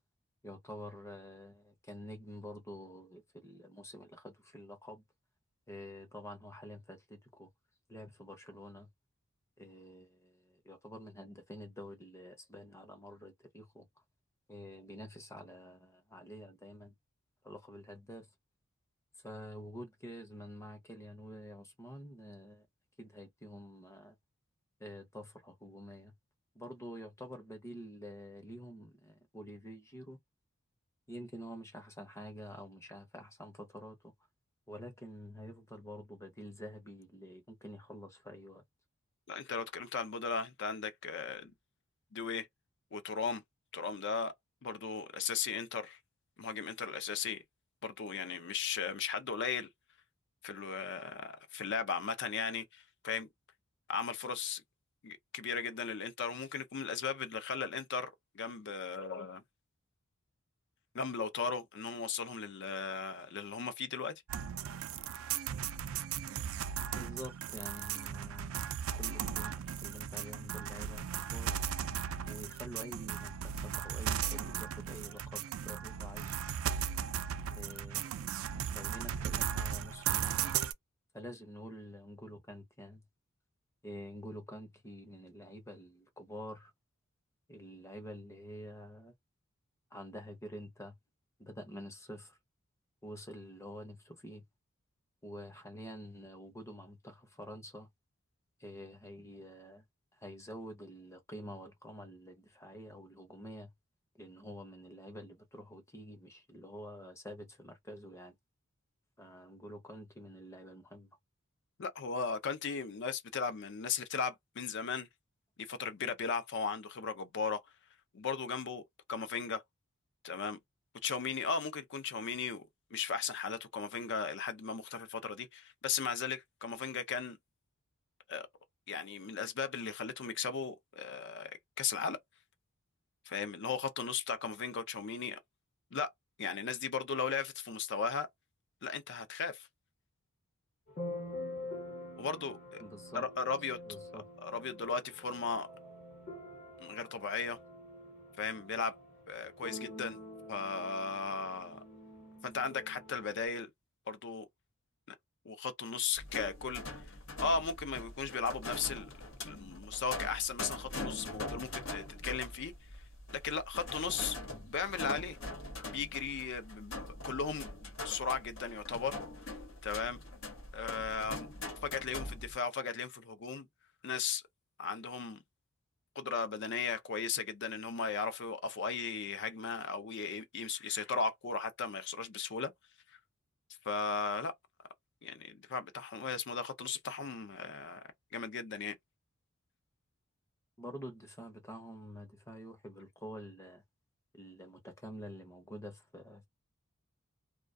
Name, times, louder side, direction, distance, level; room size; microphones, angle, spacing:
voice 1, 0.4-5.0 5.7-7.5 7.9-8.9 9.6-13.9 14.5-16.9 17.4-18.3 19.2-22.7 23.0-24.2 24.8-26.1 26.5-30.2 31.1-34.1 34.7-38.6 66.8-68.7 68.9-69.6 69.8-71.6 72.3-76.4 77.5-78.2 78.7-80.5 81.1-83.0 83.8-86.7 87.5-89.1 89.9-91.0 91.4-92.4 93.0-94.5 95.2-97.9 98.6-99.8 100.1-103.7 104.2-108.4 109.2-111.1 142.8-143.3 143.9-144.3 190.8-193.8 194.3-196.5, equal, 15° left, 0.6 m, -48 dB
voice 2, 39.3-41.5 42.1-42.5 42.9-43.4 43.7-44.3 44.6-46.0 46.4-47.4 47.8-49.7 50.4-53.3 53.9-54.6 55.0-58.1 58.3-59.4 60.9-64.1 111.8-115.1 115.6-117.6 118.1-118.8 119.1-119.6 120.2-120.6 121.0-127.4 128.3-128.5 128.9-132.2 133.3-135.4 135.9-136.1 136.4-138.3 138.8-139.7 142.2-142.8 143.1-143.8 144.1-145.7 146.8-147.6 148.4-149.0 149.3-150.2 150.5-151.8 152.4-153.7 154.1-154.5 155.4-157.0 157.4-159.1 159.5-162.7 163.3-164.4 164.7-165.4 165.9-167.7 168.0-169.2 169.8-170.2 170.7-171.5 171.8-173.7 174.0-174.4 174.8-175.4 176.2-182.7 183.8-184.5 185.2-188.0 188.3-189.0, left 5 dB, 60° left, 0.5 m, -36 dB
sound 1, 64.3-80.7, right 9 dB, 80° right, 0.3 m, -36 dB
sound 2, 140.9-153.5, left 1 dB, 35° left, 0.9 m, -47 dB
sound 3, 156.2-172.5, left 2 dB, 75° left, 1.0 m, -43 dB
2.3 x 2.2 x 2.5 m
head